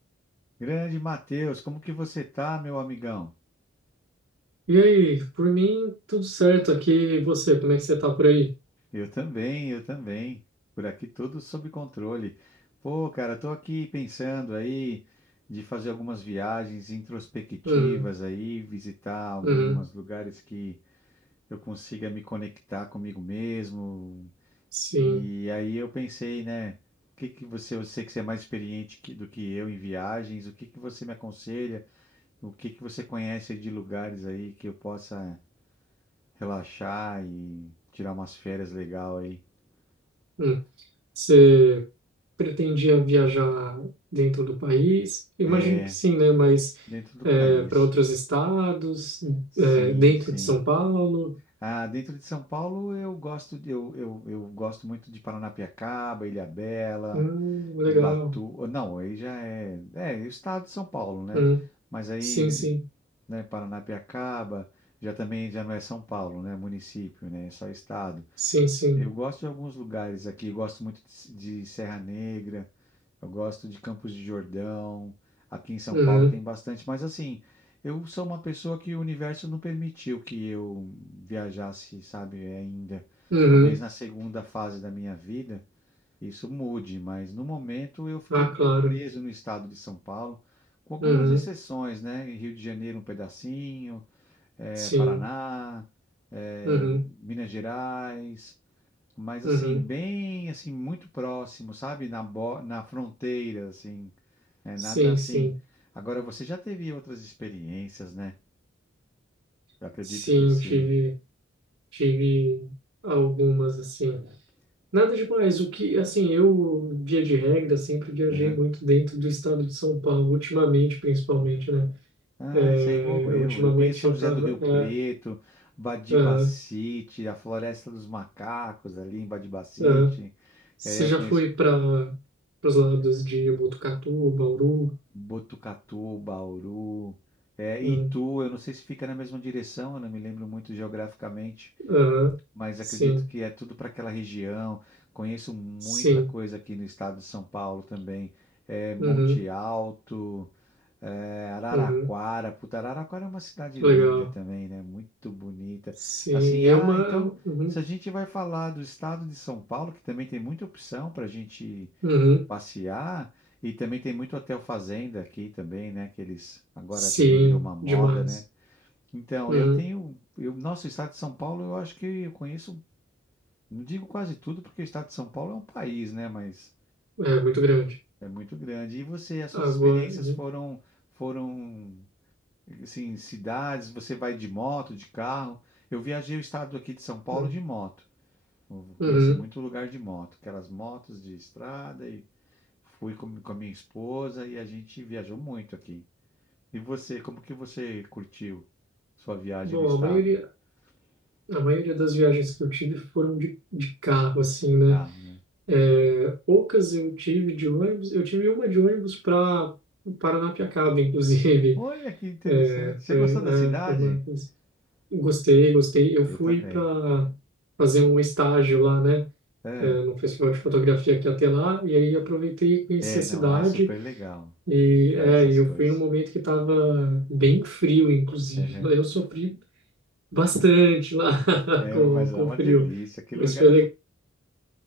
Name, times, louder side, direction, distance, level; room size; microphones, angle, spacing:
voice 1, 0.6-3.3 8.9-10.4 10.8-15.0 15.5-20.8 21.5-24.3 25.0-26.8 27.2-35.4 36.4-39.4 45.5-45.9 46.9-47.9 49.5-50.6 51.6-57.2 57.9-61.4 61.9-62.7 63.3-64.7 65.0-68.5 69.0-72.7 73.2-75.1 75.5-85.6 86.2-90.4 90.9-95.9 96.3-98.5 99.2-104.1 104.6-105.5 105.9-108.3 109.8-110.9 118.3-118.6 122.4-130.3 130.5-131.4 135.1-137.2 137.6-141.7 142.6-146.1 146.3-148.3 148.7-150.5 151.0-157.3 157.7-161.9 162.5-168.4 168.7-172.8 173.7-176.7 178.2-180.8 181.1-182.0 182.7-187.9 188.7-192.2 192.9-196.0 196.7-198.6 199.2-200.3 204.9-205.4 211.8-214.2 216.3-216.9 219.6-220.0 223.0-224.5 225.2-226.0 228.6-228.9 231.8-233.8, left 1 dB, 15° left, 0.8 m, -35 dB
voice 2, 4.7-8.5 17.6-18.1 19.4-19.8 24.7-25.2 40.4-40.6 41.2-41.8 42.4-46.9 47.2-51.4 57.1-58.3 61.3-61.6 62.2-62.8 68.4-69.1 75.9-76.3 83.3-83.8 88.3-89.0 91.0-91.4 94.8-95.2 96.6-97.1 99.4-99.8 104.8-105.5 110.0-111.1 111.9-112.7 113.0-114.2 114.9-121.9 122.5-124.9 126.1-126.5 129.8-130.1 130.8-132.2 132.6-134.9 137.8-138.1 141.8-142.4 142.8-143.2 145.8-146.3 149.0-149.4 151.7-152.1 153.8-154.3 156.0-157.7 162.0-162.4 167.0-168.4 169.5-169.8 177.2-178.0 179.5-180.4 187.3-187.5 189.0-189.4 199.6-200.4 201.5-205.0 205.7-209.7 210.0-211.8 212.4-214.4 215.1-217.3 217.8-219.3 219.8-223.9 224.7-229.6 230.3-232.9 233.3-233.8, right 1 dB, 80° right, 1.4 m, -22 dB
9.9 x 5.1 x 2.3 m
head